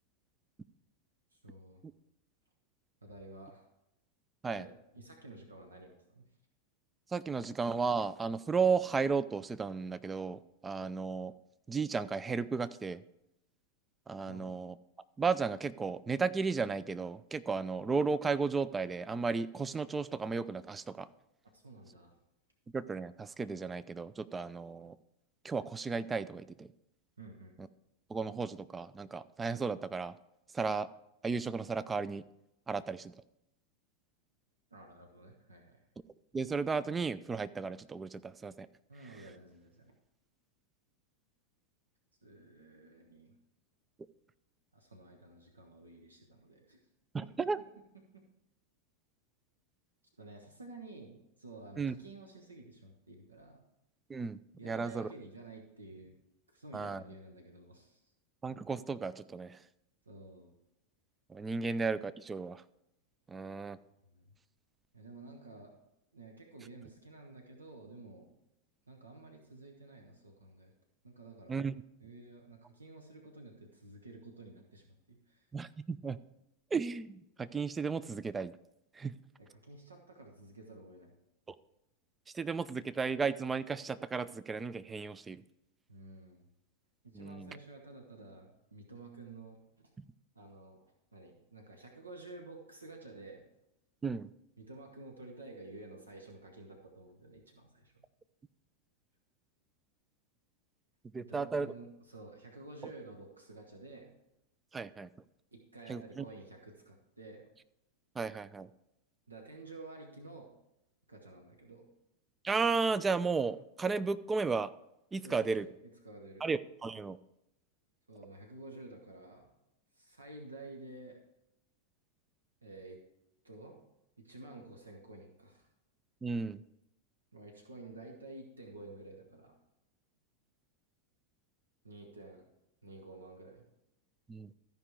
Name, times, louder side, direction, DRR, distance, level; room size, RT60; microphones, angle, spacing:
voice 1, 1.3-1.8 3.0-3.7 4.5-6.3 14.2-14.5 21.5-22.2 27.2-27.6 34.7-35.8 38.9-40.0 42.2-43.3 44.7-46.8 47.2-47.3 48.1-48.2 50.2-53.6 54.6-56.1 56.5-58.1 60.0-60.5 64.1-64.3 64.9-65.7 66.1-68.3 68.9-70.7 71.0-71.6 72.0-75.4 79.4-81.1 85.9-86.5 87.0-89.9 90.3-90.8 91.1-93.4 94.6-98.0 101.1-104.1 105.5-107.5 109.3-110.5 111.1-111.9 115.2-115.5 115.8-116.5 118.1-119.5 119.9-121.2 122.6-123.0 123.4-123.8 124.2-125.7 127.3-129.6 131.8-132.5 132.8-133.6, right 2 dB, 75° right, 2 dB, 1.2 m, -51 dB
voice 2, 7.1-11.3 11.7-13.0 14.1-14.7 15.2-21.1 22.7-25.0 25.4-26.7 28.1-30.2 30.5-30.9 31.2-32.2 32.7-33.1 36.3-38.7 47.1-47.6 51.8-51.9 54.1-54.4 54.6-55.1 56.7-57.0 58.4-59.6 61.3-62.6 63.3-63.8 71.5-71.8 75.5-76.2 76.7-78.6 79.0-79.1 82.3-85.4 87.2-87.6 94.0-94.3 101.1-101.7 104.7-105.1 105.9-106.3 108.2-108.7 112.4-114.7 115.1-115.7 116.4-117.2 126.2-126.6 134.3-134.5, right 4 dB, 15° right, 15 dB, 0.4 m, -34 dB
13.5 x 5.2 x 4.7 m, 0.86 s
figure-of-eight pair, 90°, 0 cm